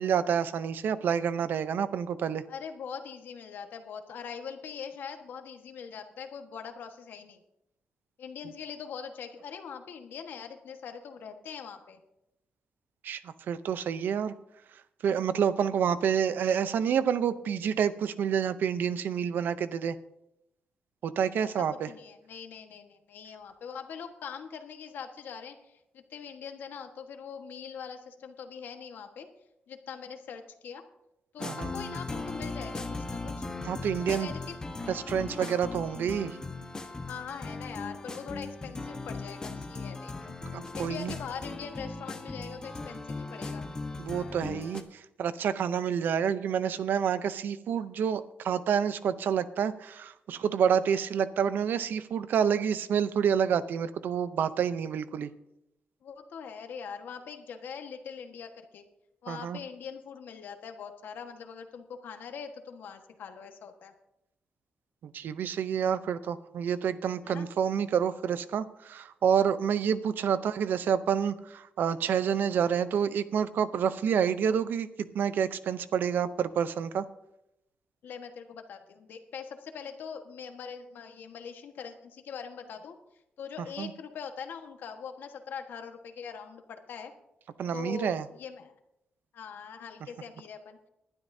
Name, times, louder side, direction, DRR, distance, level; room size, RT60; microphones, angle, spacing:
voice 1, 0.0-2.4 13.0-14.3 15.0-20.0 21.0-21.9 31.4-31.7 33.6-34.3 34.9-36.4 40.5-41.1 44.0-55.3 59.3-59.6 65.0-74.9 75.1-77.0 83.8-83.9 87.6-88.3, right 8 dB, 75° right, 14 dB, 0.6 m, -28 dB
voice 2, 2.5-7.4 8.2-12.0 21.4-29.3 29.7-30.8 31.3-33.4 34.0-34.5 35.4-35.7 37.1-40.3 40.7-43.7 50.3-50.4 56.0-58.8 59.2-63.9 67.2-67.5 78.0-82.9 83.4-87.1 87.7-88.7 89.3-90.8, left 6 dB, 85° left, 5 dB, 1.4 m, -42 dB
sound 1, 31.4-44.8, left 3 dB, 20° left, 1.1 m, -38 dB
20.0 x 11.5 x 2.7 m, 0.85 s
wide cardioid pair, 145°, 3 cm